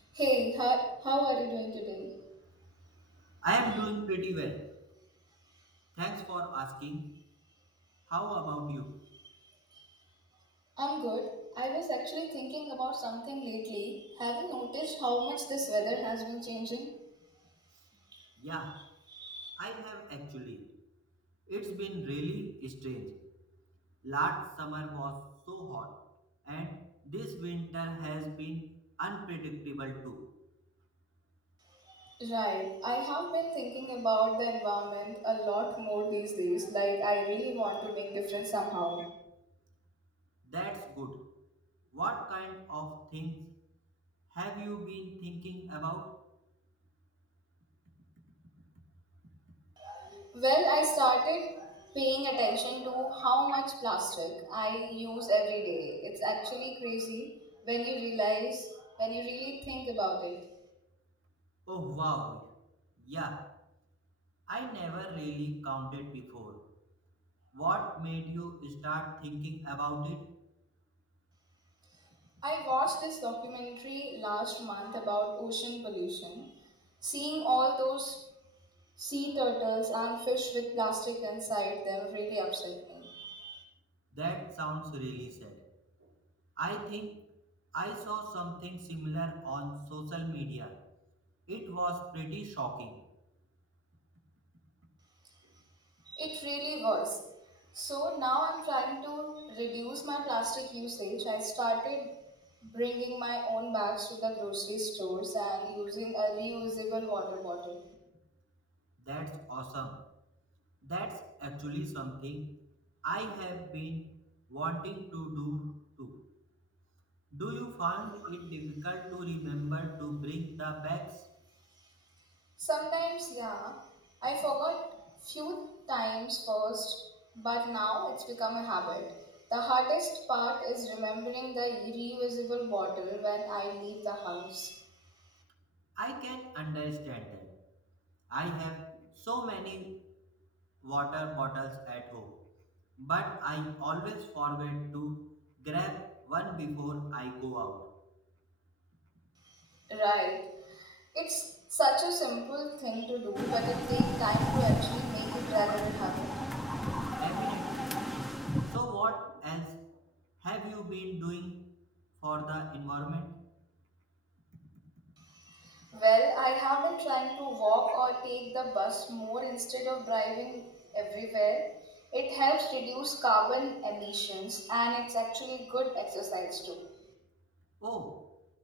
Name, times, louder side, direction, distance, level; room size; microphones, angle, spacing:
voice 1, 0.1-2.1 9.7-9.9 10.8-17.0 18.1-18.2 19.1-19.5 31.9-39.1 49.8-57.3 57.6-58.7 58.9-60.4 72.4-76.5 77.0-78.2 79.0-83.6 96.1-97.2 97.7-102.1 102.6-107.8 122.6-123.7 124.2-125.6 125.9-126.9 127.3-129.2 129.5-134.7 149.9-150.4 150.7-151.4 151.7-156.3 165.3-170.6 170.9-171.6 171.9-176.8, right 1 dB, 25° right, 5.0 m, -32 dB
voice 2, 3.4-4.6 6.0-7.0 8.1-8.9 18.4-18.8 19.6-20.6 21.5-23.1 24.0-26.0 26.4-26.8 27.0-28.6 29.0-30.2 40.5-41.2 41.9-43.3 44.3-46.1 61.7-62.5 63.0-63.5 64.5-66.6 67.5-70.2 84.1-85.6 86.6-87.2 87.7-90.8 91.5-93.0 109.1-110.0 110.8-112.4 113.0-114.1 114.5-115.7 116.0-116.1 117.3-121.2 136.0-137.5 138.3-140.0 140.8-142.3 143.0-145.2 145.6-147.8 157.2-157.9 158.7-159.8 160.4-161.5 162.2-163.3 177.8-178.2, right 2 dB, 85° right, 2.8 m, -37 dB
sound 1, 153.4-158.8, equal, ahead, 1.2 m, -33 dB
28.0 x 15.5 x 2.9 m
head